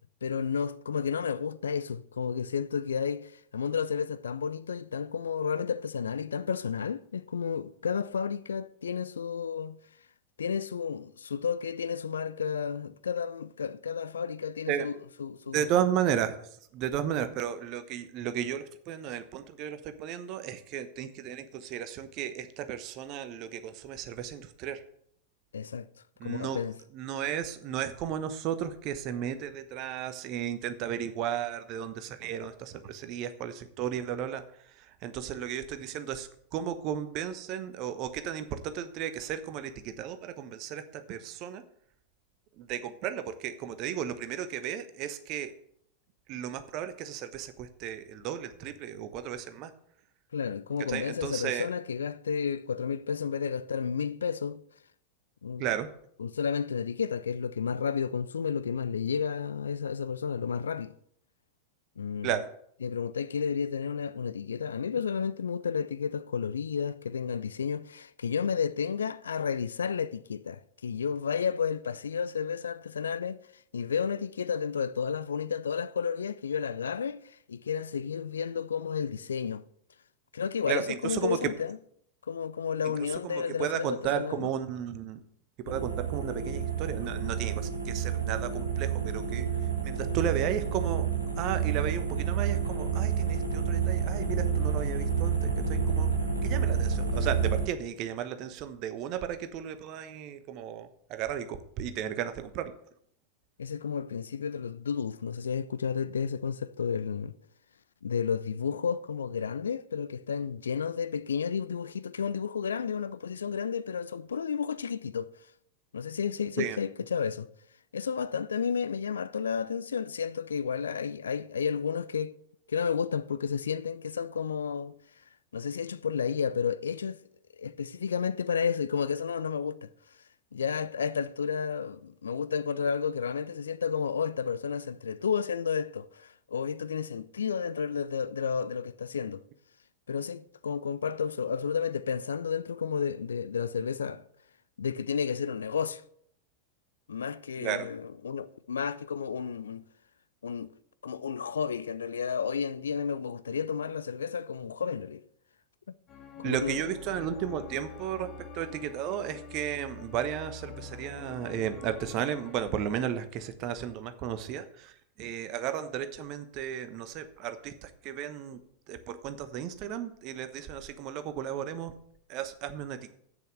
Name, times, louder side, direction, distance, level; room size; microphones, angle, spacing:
voice 1, 0.2-9.8 10.4-14.9 15.2-15.7 25.5-25.9 26.2-26.7 50.3-54.6 55.4-55.6 56.2-60.9 62.0-62.3 62.8-73.4 73.7-79.6 80.3-81.8 82.3-84.5 103.6-107.3 108.0-115.3 115.9-117.5 117.9-122.3 122.7-124.9 125.5-127.2 127.6-129.9 130.5-139.4 140.1-144.2 144.8-146.0 147.1-149.8 150.4-150.7 151.0-155.2 156.4-156.8, left 6 dB, 70° left, 0.4 m, -32 dB
voice 2, 15.5-16.4 16.7-24.8 26.2-26.6 26.9-34.4 34.8-41.6 42.6-45.5 46.3-49.7 50.9-51.7 55.6-55.9 62.2-62.4 80.7-81.5 83.2-85.2 85.7-89.5 89.8-91.1 91.4-96.1 96.4-102.7 116.6-116.8 147.6-147.9 156.4-158.3 158.5-168.6 168.9-171.9 172.3-173.1, right 10 dB, 40° right, 1.0 m, -34 dB
sound 1, 85.7-97.7, right 6 dB, 85° right, 2.0 m, -29 dB
sound 2, 156.1-162.7, left 5 dB, 30° left, 2.4 m, -46 dB
8.3 x 6.9 x 7.7 m
figure-of-eight pair, 90°, 0 cm